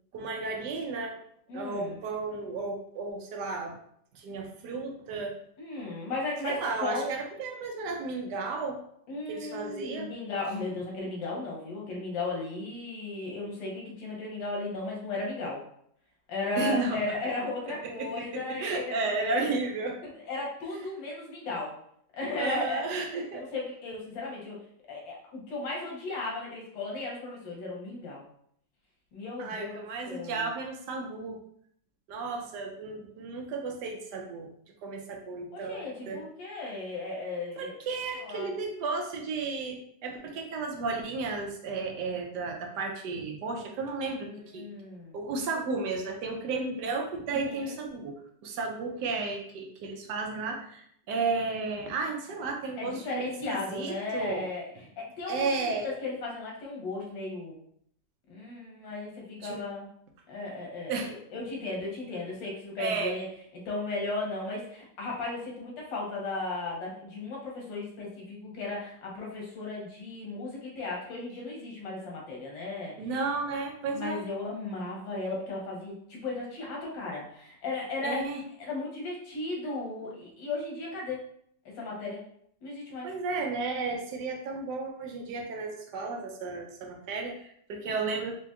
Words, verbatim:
com margarina, hum. ou pão, ou, ou sei lá, tinha fruta. Hum, mas aqui sei lá, eu acho que era porque era mais barato, mingau, hum, que eles faziam. Mingau, meu Deus, aquele mingau não, viu? Aquele mingau ali, eu não sei o que, que tinha naquele mingau ali não, mas não era mingau. Era, era, era outra coisa. Era, era horrível. Era tudo menos mingau. Eu não sei o que, eu, sinceramente, eu, é, o que eu mais odiava naquela escola nem eram os professores, era o mingau. Meu Ai, o que eu mais odiava era o sagu. Nossa, nunca gostei de sagu, de comer sagu. Então, Ô, gente, por quê? É, é... Porque é aquele negócio de. É porque aquelas bolinhas é, é, da, da parte roxa, que eu não lembro o que. Hum. O, o sagu mesmo, né? Tem o creme branco e daí tem o sagu. O sagu que, é, que, que eles fazem lá. É... Ah, sei lá, tem um é gosto diferenciado, né? É, tem algumas é... comidas que eles fazem lá que tem um gosto meio. Hum, aí você fica. É, é, é. Eu te entendo, eu te entendo, eu sei que isso não quer dizer, então melhor não, mas rapaz, eu sinto muita falta da, da, de uma professora específica que era a professora de música e teatro, que hoje em dia não existe mais essa matéria, né? Não, né? Pois mas é. eu amava ela porque ela fazia, tipo, era teatro, cara. Era, era, é. era muito divertido. E, e hoje em dia, cadê essa matéria? Não existe mais. Pois é, né? Seria tão bom hoje em dia ter nas escolas essa, essa matéria, porque eu lembro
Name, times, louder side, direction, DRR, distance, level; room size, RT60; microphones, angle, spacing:
voice 1, 0.1-1.2 1.5-3.8 4.1-5.3 6.4-8.8 9.3-10.1 16.6-17.0 18.0-20.0 22.4-23.4 29.4-31.4 32.1-34.5 34.8-36.2 37.6-44.3 44.5-44.7 45.1-48.2 48.4-54.5 55.3-55.9 59.4-59.6 60.9-61.1 62.8-63.2 73.0-74.2 78.0-78.4 83.0-88.4, right 3 dB, 75° right, 2 dB, 1.1 m, -33 dB
voice 2, 1.5-2.0 5.6-7.1 9.1-15.6 16.3-19.6 20.0-21.7 22.1-22.8 23.3-24.6 24.9-28.2 29.1-29.8 30.0-30.5 35.5-37.7 38.2-38.5 44.2-45.2 47.3-47.7 52.8-57.6 58.3-59.9 60.3-63.3 63.5-72.9 73.9-78.3 78.6-81.2 81.7-82.2 82.6-83.1 87.9-88.0, left 3 dB, 90° left, -2 dB, 1.7 m, -36 dB
4.2 x 2.9 x 2.3 m, 0.67 s
omnidirectional pair, 1.9 m